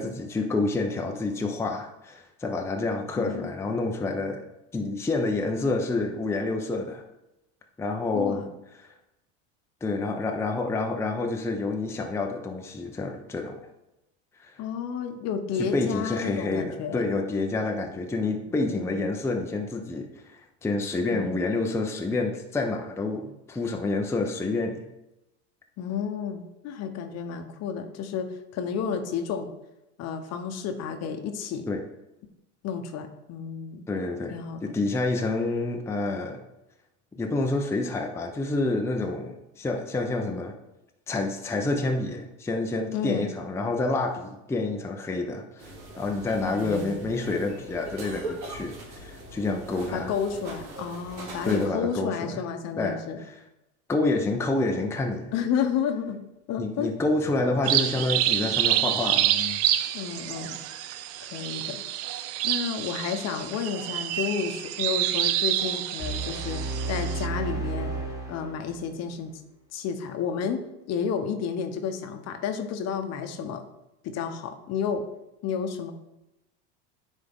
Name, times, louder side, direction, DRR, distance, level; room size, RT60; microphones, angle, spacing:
voice 1, 0.0-4.4 4.7-7.0 7.8-8.4 9.8-13.6 14.4-14.6 15.6-24.9 31.7-31.8 33.9-36.4 37.2-40.5 41.1-50.1 51.4-52.4 52.8-53.4 53.9-55.3 56.6-59.6, left 2 dB, 10° left, 2 dB, 0.6 m, -28 dB
voice 2, 3.2-3.5 8.1-8.5 14.6-17.0 18.5-19.0 21.1-21.4 25.8-29.5 30.0-31.7 32.6-33.8 34.3-34.6 42.9-43.3 46.4-47.1 49.9-53.2 55.3-56.2 56.5-56.9 59.9-60.6 61.2-61.8 62.4-68.0 68.3-69.4 69.7-73.6 74.0-75.1 75.4-75.9, left 7 dB, 45° left, 7 dB, 0.9 m, -31 dB
sound 1, 45.6-51.7, right 2 dB, 60° right, 2.5 m, -41 dB
sound 2, 57.6-67.3, right 12 dB, 45° right, 0.5 m, -27 dB
sound 3, 66.0-69.0, right 3 dB, 10° right, 1.5 m, -32 dB
9.6 x 3.6 x 3.5 m, 0.94 s
supercardioid pair, 105°, 35 cm